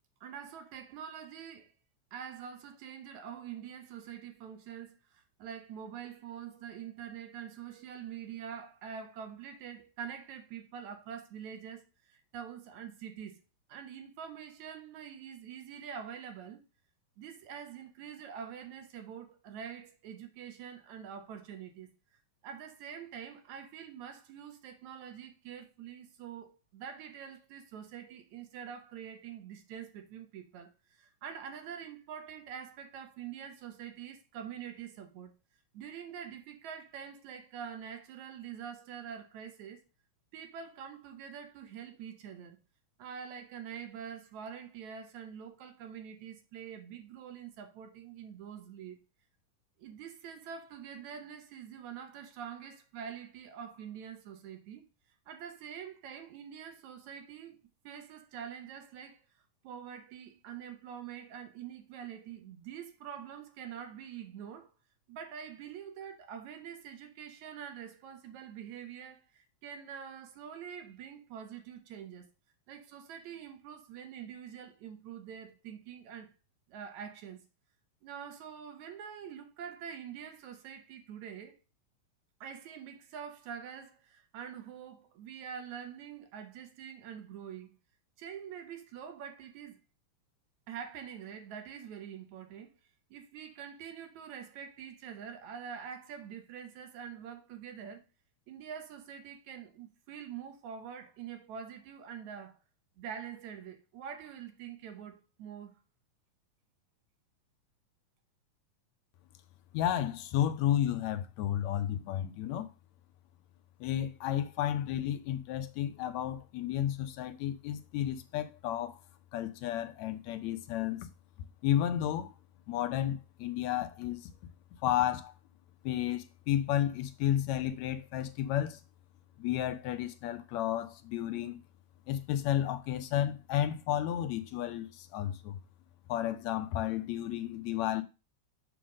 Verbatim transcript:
And also technology has also changed how Indian society functions, like mobile phones, the internet and social media have completed connected people across villages, towns and cities, and information is easily available. This has increased awareness about rights, education and opportunities. At the same time, I feel must use technology carefully so that it helps the society instead of creating distance between people. And another important aspect of Indian society is community support. During the difficult times like a natural disaster or crisis, people come together to help each other. Uh, like uh, neighbors, volunteers, and local communities play a big role in supporting in those lead. This sense of togetherness is one of the strongest quality of Indian society. At the same time, Indian society faces challenges like poverty, unemployment, and inequality. These problems cannot be ignored, but I believe that awareness, education, and responsible behavior can uh, slowly bring positive changes. Like society improves when individuals improve their thinking and uh, actions. Now, so when I look at the Indian society today, I see mix of struggles and hope. We are learning, adjusting, and growing. Change may be slow, but it is happening, right? That is very important. If we continue to respect each other, uh, accept differences, and work together, India's society can feel move forward in a positive and uh, balanced way. What you will think about more? Yeah, it's so true. You have told all the point. You know, Eh, I find really interesting about Indian society is the respect of culture and traditions. Even though modern India is fast paced, people still celebrate festivals, wear traditional clothes during a special occasion, and follow rituals also. For example, during Diwali.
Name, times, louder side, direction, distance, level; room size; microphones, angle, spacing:
voice 1, 0.2-1.7 2.1-13.4 13.7-16.6 17.2-21.9 22.4-35.3 35.7-39.9 40.3-42.6 43.0-49.0 49.8-54.9 55.3-57.6 57.8-59.2 59.6-64.7 65.1-72.3 72.7-76.3 76.7-77.4 78.0-81.6 82.4-87.7 88.2-89.8 90.7-92.7 93.1-98.0 98.5-102.6 103.0-105.7, right 8 dB, 75° right, 2.3 m, -45 dB
voice 2, 109.7-112.7 113.8-119.0 119.3-121.1 121.6-122.3 122.7-124.3 124.8-125.3 125.8-128.8 129.4-131.6 132.1-135.6 136.1-138.0, left 11 dB, 75° left, 1.8 m, -32 dB
7.0 x 3.7 x 6.2 m
omnidirectional pair, 3.4 m